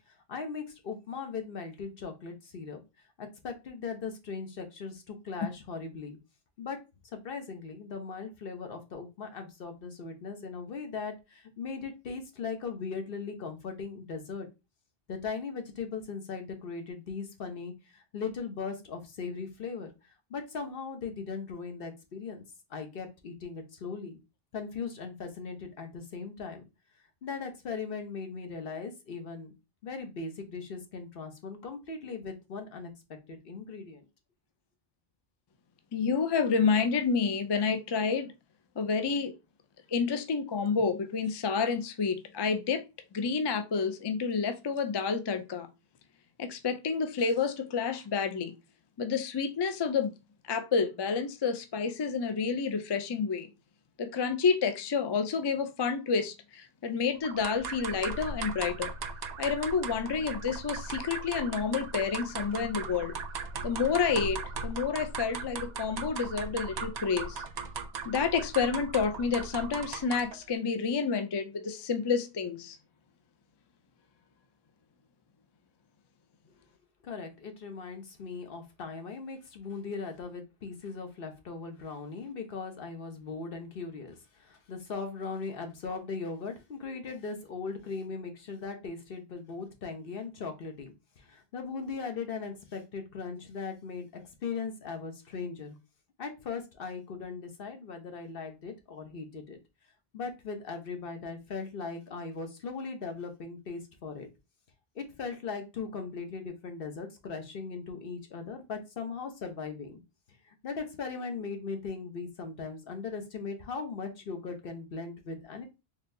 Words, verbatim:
I mixed upma with melted chocolate syrup, expecting that the strange textures to clash horribly. But surprisingly, the mild flavor of the upma absorbed the sweetness in a way that made it taste like a weirdly comforting dessert. The tiny vegetables inside the created these funny little bursts of savory flavor, but somehow they didn't ruin the experience. I kept eating it slowly, confused and fascinated at the same time. That experiment made me realize even very basic dishes can transform completely with one unexpected ingredient. You have reminded me when I tried a very interesting combo between sour and sweet. I dipped green apples into leftover dal tadka, expecting the flavors to clash badly, but the sweetness of the apple balanced the spices in a really refreshing way. The crunchy texture also gave a fun twist that made the dal feel lighter and brighter. I remember wondering if this was secretly a normal pairing somewhere in the world. The more I ate, the more I felt like the combo deserved a little praise. That experiment taught me that sometimes snacks can be reinvented with the simplest things. Correct. It reminds me of time I mixed bundi rather with pieces of leftover brownie because I was bored and curious. The soft brownie absorbed the yogurt and created this old creamy mixture that tasted with both tangy and chocolatey. The bundi added an unexpected crunch that made experience ever stranger. At first, I couldn't decide whether I liked it or hated it, but with every bite, I felt like I was slowly developing taste for it. It felt like two completely different deserts crashing into each other but somehow surviving. That experiment made me think we sometimes underestimate how much yogurt can blend with anything.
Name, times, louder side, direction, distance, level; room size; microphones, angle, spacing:
voice 1, 0.1-2.8 3.2-6.2 6.6-6.8 7.1-14.5 15.1-22.4 22.7-24.2 24.5-26.6 27.2-29.5 29.8-32.9 33.3-34.1 77.0-94.1 94.4-95.8 96.2-99.6 100.1-104.3 104.9-110.0 110.5-115.7, left 5 dB, 65° left, 1.1 m, -39 dB
voice 2, 35.9-38.3 38.8-39.3 39.9-42.8 43.1-45.7 46.4-48.5 49.0-50.1 50.4-53.5 54.0-58.9 59.4-63.2 63.6-67.4 68.1-72.8, left 5 dB, 45° left, 0.3 m, -29 dB
sound 1, 57.2-70.4, right 4 dB, 55° right, 0.5 m, -38 dB
4.1 x 3.3 x 2.6 m
omnidirectional pair, 1.0 m